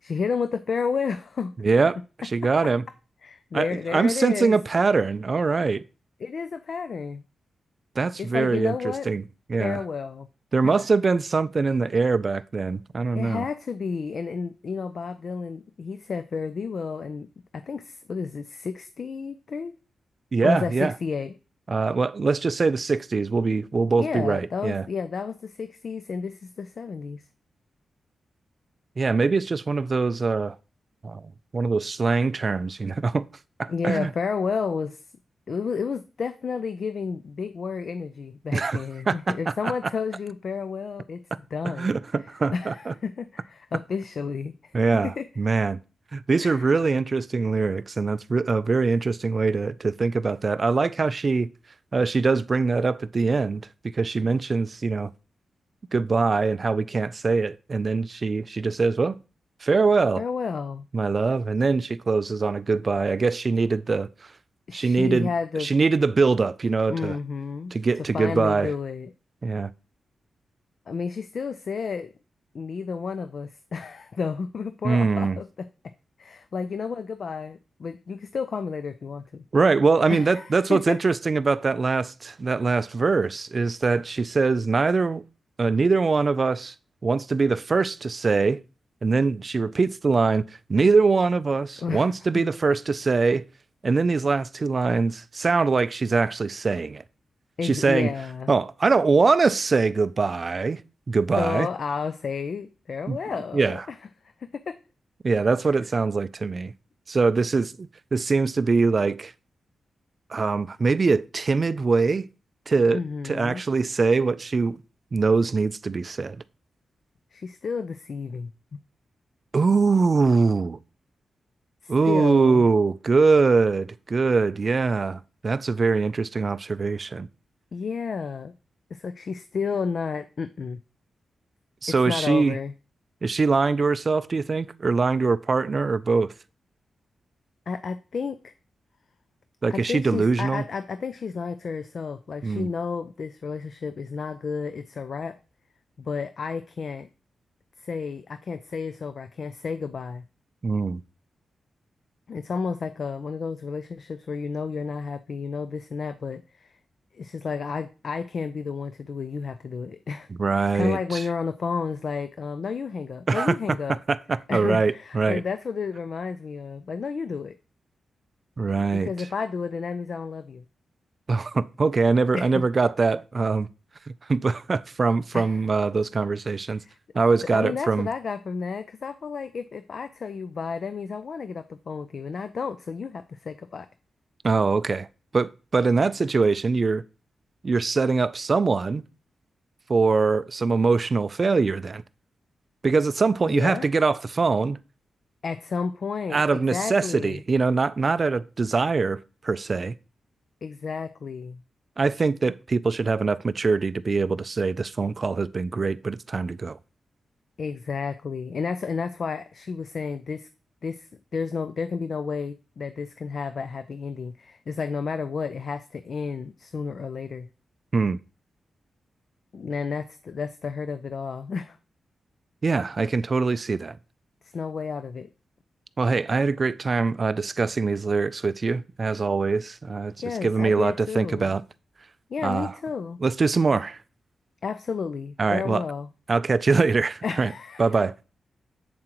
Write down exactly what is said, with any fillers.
She hit him with the farewell. Yep, she got him. there, I, there I'm sensing is. a pattern. All right. It is a pattern. That's it's very like, you know interesting. What? Yeah. Farewell. There must have been something in the air back then. I don't it know. It had to be. And, and, you know, Bob Dylan, he said fare thee well. And I think, what is it, sixty-three? Yeah, or was that yeah. sixty-eight? Uh, well, let's just say the sixties. We'll be, we'll both yeah, be right. That was, yeah. Yeah, that was the sixties, and this is the seventies. Yeah, maybe it's just one of those, uh, uh, one of those slang terms, you know? Yeah, farewell was, it was, it was definitely giving big word energy back then. If someone tells you farewell, it's done. Officially. Yeah, man. These are really interesting lyrics, and that's a very interesting way to, to think about that. I like how she uh, she does bring that up at the end, because she mentions, you know, goodbye and how we can't say it. And then she, she just says, well, farewell, farewell, my love. And then she closes on a goodbye. I guess she needed the she, she needed the, she needed the build up, you know, to mm-hmm, to get to, to goodbye. Do it. Yeah. I mean, she still said neither one of us though before mm. all of that. Like, you know what, goodbye, but you can still call me later if you want to. Right. Well, I mean, that that's what's interesting about that last that last verse is that she says neither uh, neither one of us wants to be the first to say, and then she repeats the line, neither one of us wants to be the first to say, and then these last two lines sound like she's actually saying it. She's saying, yeah. "Oh, I don't want to say goodbye, goodbye. So I'll say farewell." Yeah. Yeah, that's what it sounds like to me. So this is this seems to be like um, maybe a timid way to mm-hmm. to actually say what she knows needs to be said. She's still deceiving. Ooh. Still. Ooh, good, good. Yeah, that's a very interesting observation. Yeah, it's like she's still not. Mm-mm. So it's is not she? Over. Is she lying to herself, do you think? Or lying to her partner, or both? I, I think... Like, I is she delusional? I, I, I think she's lying to herself. Like, mm. she knows this relationship is not good. It's a wrap. But I can't say... I can't say it's over. I can't say goodbye. Mm. It's almost like a, one of those relationships where you know you're not happy. You know this and that, but... It's just like, I, I can't be the one to do it. You have to do it. Right. Kind of like when you're on the phone, it's like, um, no, you hang up. No, you hang up. Oh, right, right. Like, that's what it reminds me of. Like, no, you do it. Right. Because if I do it, then that means I don't love you. Okay, I never I never got that um, from from uh, those conversations. I always got I mean, it that's from... That's what I got from that. Because I feel like if, if I tell you bye, that means I want to get off the phone with you. And I don't, so you have to say goodbye. Oh, okay. But but in that situation, you're you're setting up someone for some emotional failure then. Because at some point you yeah. have to get off the phone. At some point. Out of exactly. necessity, you know, not not out of desire per se. Exactly. I think that people should have enough maturity to be able to say this phone call has been great, but it's time to go. Exactly. And that's and that's why she was saying this this there's no there can be no way that this can have a happy ending. It's like no matter what, it has to end sooner or later. Hmm. And that's that's the hurt of it all. Yeah, I can totally see that. There's no way out of it. Well, hey, I had a great time uh, discussing these lyrics with you, as always. Uh, it's yes, just given me I a lot to too. think about. Yeah, uh, me too. Let's do some more. Absolutely. All right, Farewell. Well, I'll catch you later. All right, bye-bye.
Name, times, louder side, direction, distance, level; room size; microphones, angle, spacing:
voice 1, 0.0-1.5 3.2-4.6 6.2-7.2 8.2-9.1 9.6-10.3 13.1-17.3 17.5-19.7 20.4-21.3 24.0-27.2 33.7-35.0 35.5-41.2 41.5-41.9 42.5-44.8 45.0-45.3 46.4-46.7 60.2-60.9 64.7-65.7 66.9-67.7 68.1-69.1 70.9-72.1 72.5-75.7 76.2-79.4 80.1-81.0 91.8-92.5 97.6-98.5 101.4-104.0 104.4-104.8 112.9-113.6 117.3-118.5 121.8-122.7 127.7-128.5 128.9-130.8 132.1-132.7 137.7-138.5 139.7-145.4 146.0-147.1 147.8-150.2 152.3-156.7 157.1-164.0 164.5-167.6 168.9-170.6 172.3-172.6 175.3-175.5 176.8-183.9 193.5-193.9 195.4-197.4 200.6-201.6 207.6-210.5 210.8-217.5 219.5-221.8 224.5-225.3 230.2-231.6 232.3-233.2 234.6-236.1 237.2-237.9, left 5 dB, 55° left, 0.4 m, -31 dB
voice 2, 1.6-2.0 2.3-2.8 3.5-5.8 8.0-9.2 9.5-9.8 10.5-13.4 20.3-20.9 21.7-24.8 29.0-30.6 31.0-33.3 33.6-34.1 38.5-39.7 41.6-42.9 44.7-45.8 46.1-51.5 51.9-53.7 53.9-55.1 55.9-59.2 59.6-60.2 60.9-64.1 64.7-65.3 65.6-67.2 67.7-68.7 69.4-69.7 74.8-75.4 79.5-85.2 85.6-86.7 87.0-88.6 89.0-90.4 90.7-93.4 93.8-97.0 97.6-98.1 98.5-100.8 101.1-101.7 103.1-103.2 103.5-103.8 105.2-106.7 107.1-109.3 110.3-112.3 112.7-114.8 115.1-116.4 119.5-120.8 121.9-127.3 131.8-132.6 133.2-136.3 139.6-140.6 142.4-142.7 150.6-151.0 160.4-161.2 163.3-163.6 163.9-165.4 168.6-169.1 171.3-173.7 174.1-176.8 177.1-178.1 184.4-185.1 185.3-187.0 187.6-189.0 189.9-192.0 192.8-194.8 196.3-199.2 199.4-199.9 202.0-206.8 217.9-218.2 222.6-224.0 226.0-230.1 230.4-231.6 232.4-232.7 233.2-234.0 235.4-235.8 236.3-237.5 237.8-238.1, right 4 dB, 40° right, 0.3 m, -23 dB
7.8 x 7.3 x 3.0 m
wide cardioid pair, 115°, 0 cm